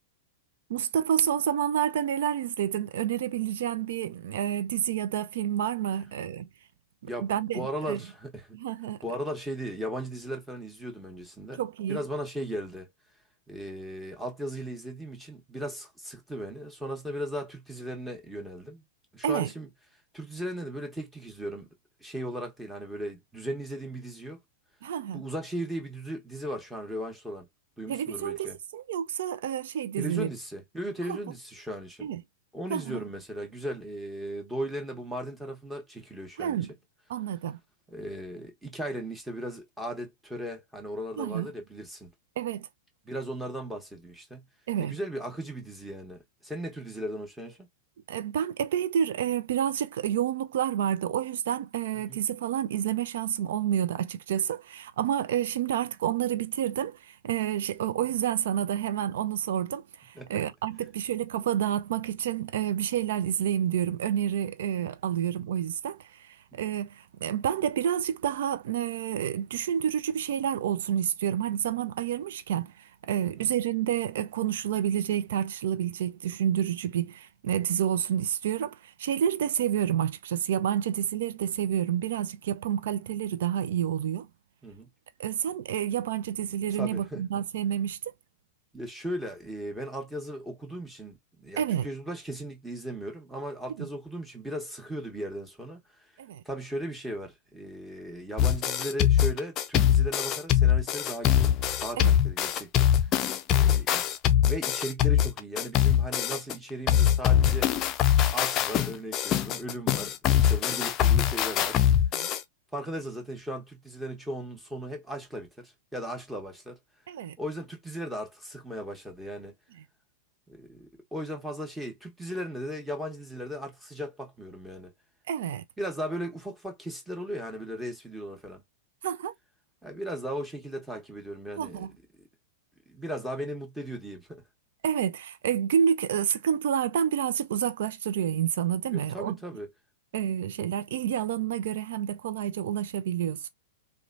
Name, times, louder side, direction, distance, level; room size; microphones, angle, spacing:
voice 1, 0.7-6.5 7.2-8.0 8.5-9.0 11.6-12.0 19.2-19.5 24.8-25.2 27.9-30.3 31.1-31.2 32.0-32.2 32.7-33.0 36.4-36.7 37.1-37.6 41.2-41.5 42.4-42.7 44.7-45.0 48.1-72.7 73.0-84.3 85.2-88.0 91.6-91.9 93.8-93.9 96.2-96.4 102.0-102.1 112.1-112.3 117.1-117.4 125.3-125.6 129.0-129.3 131.6-131.9 134.8-139.4 140.1-143.5, right 9 dB, 65° right, 0.4 m, -29 dB
voice 2, 7.1-8.6 9.0-11.6 11.9-12.9 13.5-18.8 19.1-19.7 20.1-21.7 22.0-24.4 25.1-27.5 27.8-28.6 30.0-32.1 32.5-36.6 37.9-42.1 43.0-44.4 44.8-47.7 51.9-52.2 60.1-60.4 73.4-73.5 84.6-84.9 86.8-87.2 88.7-95.8 96.4-101.5 101.8-102.9 103.5-104.0 104.4-107.7 108.3-111.8 112.7-116.8 117.4-119.5 120.5-124.9 125.8-128.6 129.8-131.9 132.2-132.3 132.9-134.4 138.9-139.7, equal, 5° right, 1.1 m, -37 dB
sound 1, 98.4-106.5 106.9-112.4, left 10 dB, 35° left, 0.4 m, -23 dB
3.0 x 2.2 x 2.5 m
hypercardioid pair, 105°, 0 cm